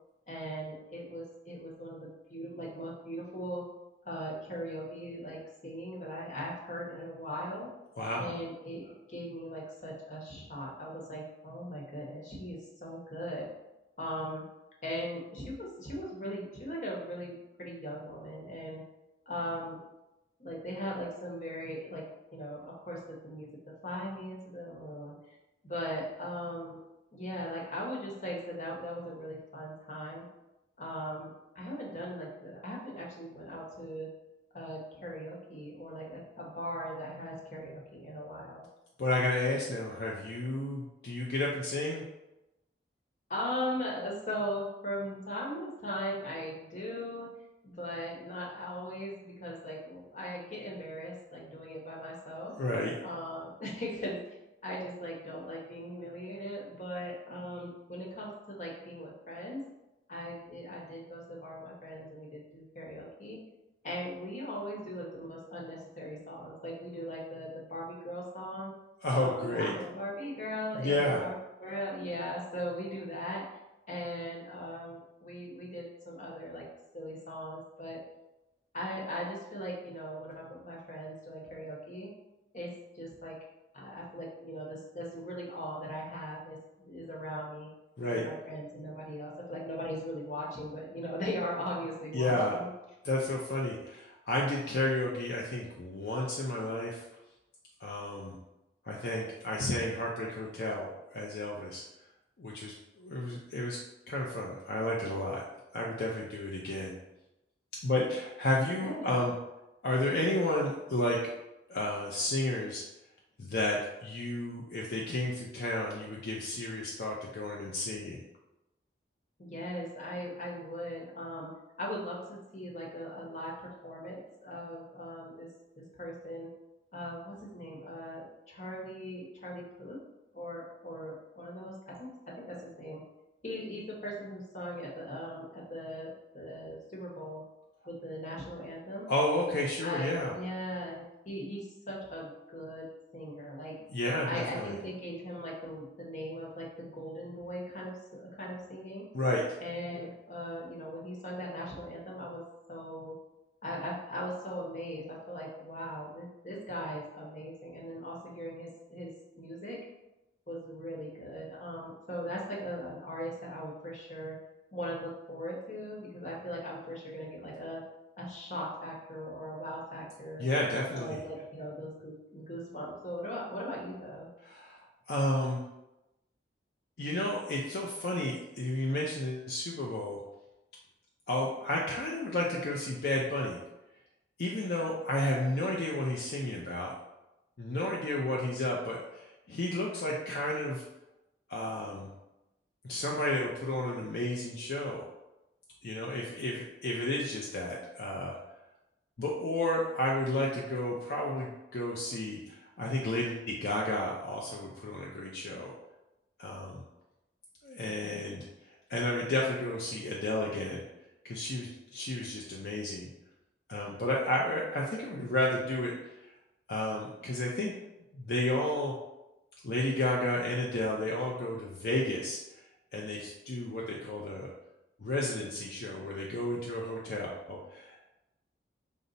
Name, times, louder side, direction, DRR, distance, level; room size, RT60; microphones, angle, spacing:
voice 1, 0.3-3.6 4.0-7.7 8.2-13.5 14.0-14.4 14.8-18.8 19.3-19.8 20.4-22.0 22.3-23.5 23.8-25.2 25.6-26.8 27.1-30.2 30.8-34.1 34.5-38.7 43.3-47.3 47.6-52.5 53.0-54.4 54.6-59.6 60.1-63.4 63.8-68.7 69.2-73.4 73.9-76.6 76.9-78.0 78.7-82.1 82.5-82.7 82.9-83.4 83.7-87.7 88.1-92.7 108.8-109.3 119.4-121.5 121.8-123.5 123.8-125.5 125.8-126.5 126.9-130.0 130.3-133.0 133.4-137.4 137.8-139.1 139.8-142.9 143.1-143.7 144.2-149.0 149.6-152.4 152.7-153.1 153.6-159.1 159.4-159.8 160.5-164.3 164.7-167.8 168.2-170.4 170.9-174.3, equal, 45° left, -2 dB, 1.0 m, -39 dB
voice 2, 8.0-8.3 39.0-42.0 52.5-53.0 69.0-69.7 70.7-71.2 88.0-88.3 92.1-92.6 93.0-97.0 97.8-98.4 98.8-101.8 102.4-103.8 104.1-105.4 105.7-107.0 107.8-109.3 109.8-111.2 111.7-112.8 113.4-118.2 139.1-140.3 143.9-144.7 149.1-149.4 170.4-171.2 174.4-175.6 177.0-180.2 181.3-183.6 184.4-186.9 187.6-190.8 191.5-192.1 192.8-195.0 195.8-198.4 199.2-205.7 206.4-206.8 207.6-208.5 208.9-210.8 211.2-213.1 213.7-216.3 216.7-217.7 218.1-218.9 219.6-222.4 222.9-224.5 225.0-228.0, left 1 dB, 65° left, -2 dB, 0.5 m, -32 dB
5.3 x 2.0 x 3.9 m, 0.96 s
head